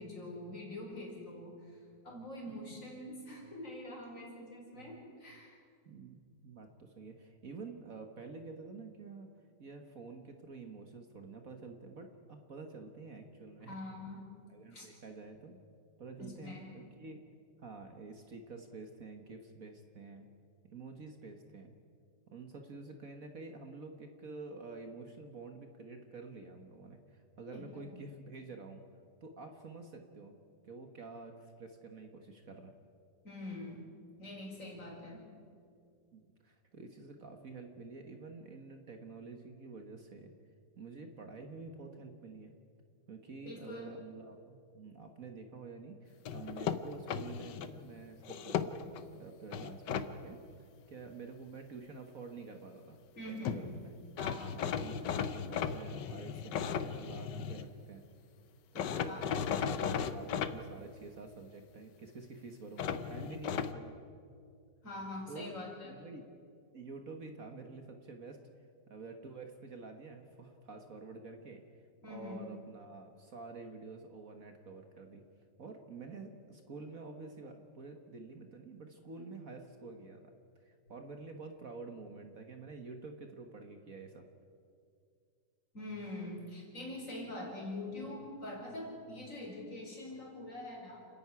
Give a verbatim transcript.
जो वीडियो भेज दो, अब वो इमोशंस नहीं रहा मैसेजेस में। हुँ, बात तो सही है। इवन अ, पहले कहता था ना कि ये फ़ोन के थ्रू इमोशंस थोड़ी ना पता चलते, बट अब पता चलते हैं एक्चुअल में। अगर देखा जाए तो पता चलते हैं क्योंकि हाँ, स्टिकर्स भेजते हैं, गिफ्ट्स भेजते हैं, इमोजीज भेजते हैं। उन सब चीज़ों से कहीं ना कहीं हम लोग एक इमोशनल बॉन्ड भी क्रिएट कर लिया हम लोगों ने। अगर मैं कोई गिफ्ट भेज रहा हूँ तो आप समझ सकते हो कि वो क्या एक्सप्रेस करने की कोशिश कर रहा है। तो इस चीज़ से काफ़ी हेल्प मिली है। इवन इन टेक्नोलॉजी की वजह से मुझे पढ़ाई में भी बहुत हेल्प मिली है, क्योंकि अगर बिल्कुल। हम आप- आपने देखा हो या नहीं, अ, मेरे को स्कूल टाइम पे ना, मैं जब ट्वेल्थ में था क्या क्या मेरे को मैं ट्यूशन अफोर्ड नहीं कर पाता था टेंथ हम्म। ट्वेल्थ में। क्योंकि घर पे पैसे फाइव सिक्स सेवन लाख रुपए लगते हैं। तो अब इतने सारे छः सात सब्जेक्ट हैं, किस किस की फीस भरूंगा, टाइम भी नहीं है पढ़ने के लिए। हाँ हाँ, तो सही बात है। भाई यूट्यूब ही था मेरे लिए सबसे बेस्ट। टू एक्स पे चला दिया, फास्ट फॉरवर्ड करके, और हम्म। अपना सारे वीडियोस ओवरनाइट कवर कर दी। और मैंने स्कूल में ऑब्वियसली पूरे दिल्ली में तो नहीं, बट स्कूल में हाईएस्ट स्कोर किया था। और मेरे लिए बहुत प्राउड मोमेंट था कि मैंने यूट्यूब के थ्रू पढ़ के किया ये सब। हम्म। नहीं नहीं, सही बात है। यूट्यूब पर मतलब ये जो एजुकेशन का पूरा है ना,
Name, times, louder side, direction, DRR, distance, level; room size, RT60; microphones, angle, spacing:
voice 1, 0.0-5.6 13.7-14.2 14.7-14.9 16.2-16.8 27.5-28.0 33.2-33.8 34.2-35.3 43.5-43.9 53.2-53.7 54.2-54.6 59.1-59.4 64.8-65.9 72.0-72.4 85.7-91.0, left 1 dB, 45° left, -2 dB, 5.3 m, -44 dB
voice 2, 5.8-9.3 9.6-13.8 14.5-15.6 16.0-17.2 17.6-20.3 20.6-21.7 22.3-28.9 29.2-30.4 30.6-32.7 36.1-40.4 40.8-42.5 43.1-48.8 49.1-50.4 50.9-53.0 53.3-53.9 54.6-58.1 58.7-64.0 65.3-66.3 66.7-68.4 68.9-75.3 75.6-80.3 80.6-84.3, right 3 dB, 50° right, 5 dB, 1.7 m, -49 dB
sound 1, 46.3-47.7 48.2-49.0 49.5-50.1 53.2-53.3 53.4-53.6 54.2-57.7 58.8-60.5 62.8-63.7, left 7 dB, 75° left, 1.5 m, -36 dB
29.0 x 10.5 x 9.7 m, 2.3 s
omnidirectional pair, 2.0 m